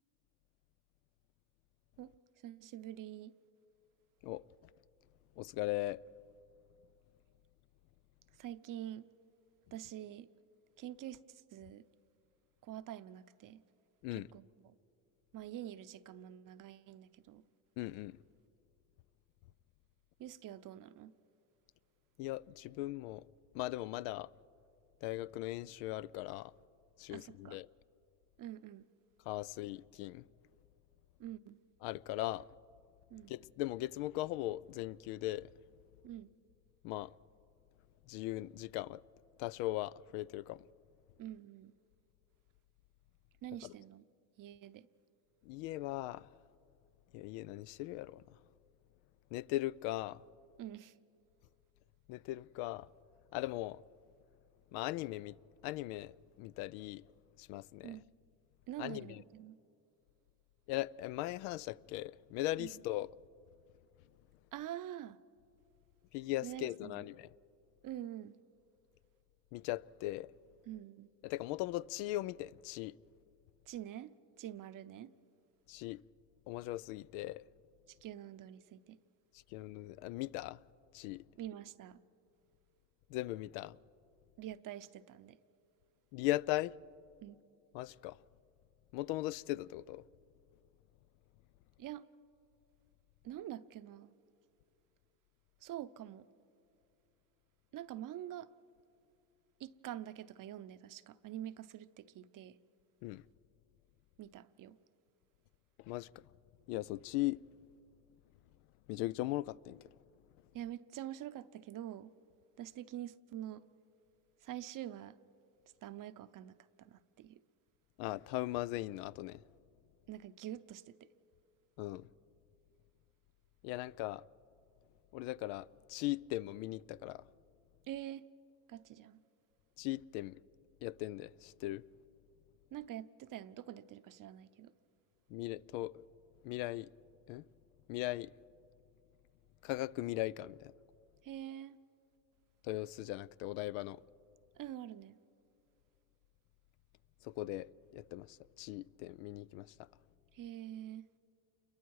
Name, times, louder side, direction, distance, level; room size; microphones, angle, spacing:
voice 1, 2.4-3.4 8.4-9.1 9.7-10.3 10.8-11.8 12.6-13.6 14.1-14.7 15.3-17.4 20.2-21.1 27.1-27.6 28.4-28.9 31.2-31.6 33.1-33.3 36.0-36.3 41.2-41.7 43.4-44.0 44.4-44.9 50.6-50.9 57.8-58.1 58.7-59.6 62.6-62.8 64.5-65.2 66.4-67.1 67.8-68.4 70.7-71.1 73.7-75.1 77.9-79.0 81.4-82.0 84.4-85.4 87.2-87.4 91.8-92.0 93.2-94.1 95.6-96.3 97.7-98.5 99.6-102.6 104.2-104.8 110.5-112.1 112.6-113.7 114.4-115.2 115.8-117.4 120.1-121.1 127.9-128.2 128.7-129.2 132.7-134.7 141.2-141.8 144.6-145.2 150.3-151.1, right 12 dB, 45° right, 0.7 m, -46 dB
voice 2, 5.4-6.0 14.0-14.3 17.8-18.2 22.2-23.2 23.5-24.3 25.0-26.5 27.0-27.7 29.3-30.2 31.8-32.5 33.3-35.5 36.8-37.1 38.1-39.0 39.4-40.6 43.6-43.7 45.5-46.3 47.1-48.2 49.3-50.2 52.1-52.9 53.3-53.8 54.7-55.4 55.6-57.0 57.4-58.0 58.8-59.2 60.7-63.1 66.1-67.3 69.5-70.3 71.2-72.9 75.7-76.0 76.5-77.4 79.5-80.6 80.9-81.2 83.1-83.8 86.1-86.7 87.7-88.2 88.9-90.0 103.0-103.2 105.9-106.1 106.7-107.4 108.9-109.8 118.0-119.4 121.8-122.1 123.6-124.2 125.1-127.2 129.8-130.4 130.8-131.8 135.3-136.0 136.4-136.9 137.3-137.4 137.9-138.3 139.6-140.7 142.6-144.0 147.2-149.7, left 17 dB, 75° left, 0.5 m, -39 dB
28.5 x 22.5 x 4.7 m
supercardioid pair, 85°, 45 cm